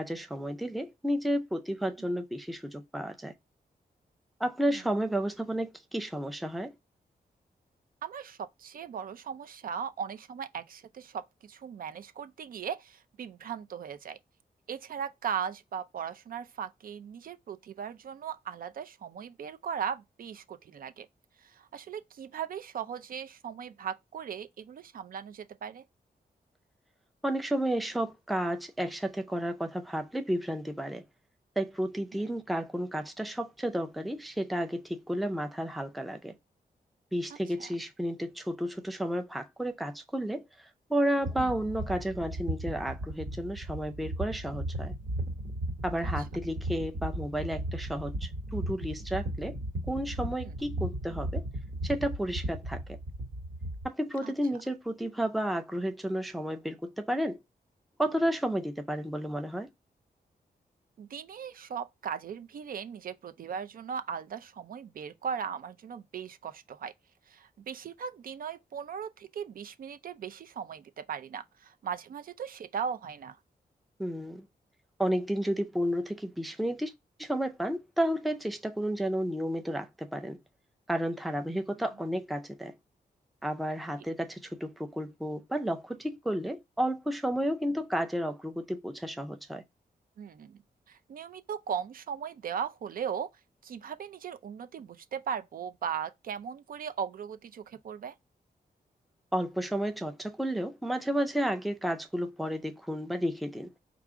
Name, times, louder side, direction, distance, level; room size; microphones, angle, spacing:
voice 1, 0.0-3.3 4.4-6.7 27.2-31.0 31.6-36.3 37.1-45.0 45.8-49.6 49.9-51.5 51.8-52.8 53.8-57.4 58.0-59.7 74.0-74.5 75.0-76.9 77.2-80.4 80.9-82.7 83.4-89.6 99.3-103.7, right 1 dB, ahead, 0.4 m, -32 dB
voice 2, 8.0-14.2 14.7-21.1 21.4-25.8 32.1-32.3 41.4-41.5 50.4-50.5 54.2-54.6 61.0-66.9 67.3-73.4 90.2-90.6 90.9-93.3 93.6-98.1, right 7 dB, 65° right, 0.4 m, -38 dB
sound 1, 41.2-53.9, right 1 dB, 90° right, 1.4 m, -36 dB
4.8 x 2.4 x 3.5 m
wide cardioid pair, 155°, 16 cm